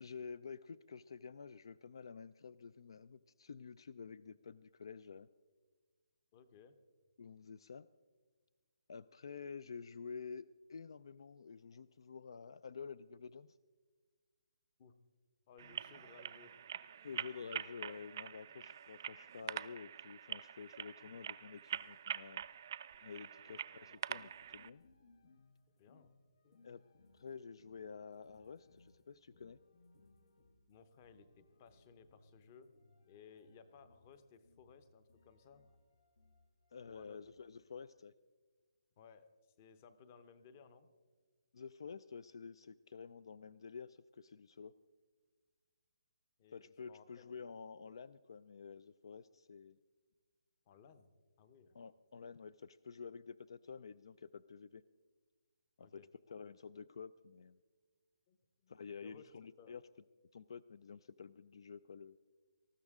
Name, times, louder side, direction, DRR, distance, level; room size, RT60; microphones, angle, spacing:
voice 1, 0.0-5.3 7.2-7.9 8.9-13.6 17.0-22.5 23.0-24.8 26.6-26.8 27.1-29.6 36.7-38.1 41.5-44.7 46.5-49.8 51.7-54.8 55.8-56.0 56.3-57.6 58.7-59.8 60.3-62.2, left 5 dB, 60° left, 18 dB, 0.3 m, -50 dB
voice 2, 6.3-6.7 14.8-14.9 15.5-16.6 17.1-17.2 23.4-23.6 23.9-24.0 25.7-26.1 26.4-26.7 30.7-32.7 33.0-35.8 36.9-37.2 39.0-40.9 46.4-47.3 50.7-51.8 55.8-56.1 58.3-58.7 59.0-59.2 59.6-59.8, left 6 dB, 25° left, 12 dB, 0.8 m, -61 dB
sound 1, 15.6-24.7, right 8 dB, 40° right, 0.3 m, -45 dB
sound 2, 24.1-37.5, left 2 dB, 85° left, 1.8 m, -68 dB
19.5 x 14.0 x 3.6 m, 1.4 s
hypercardioid pair, 170°, 3 cm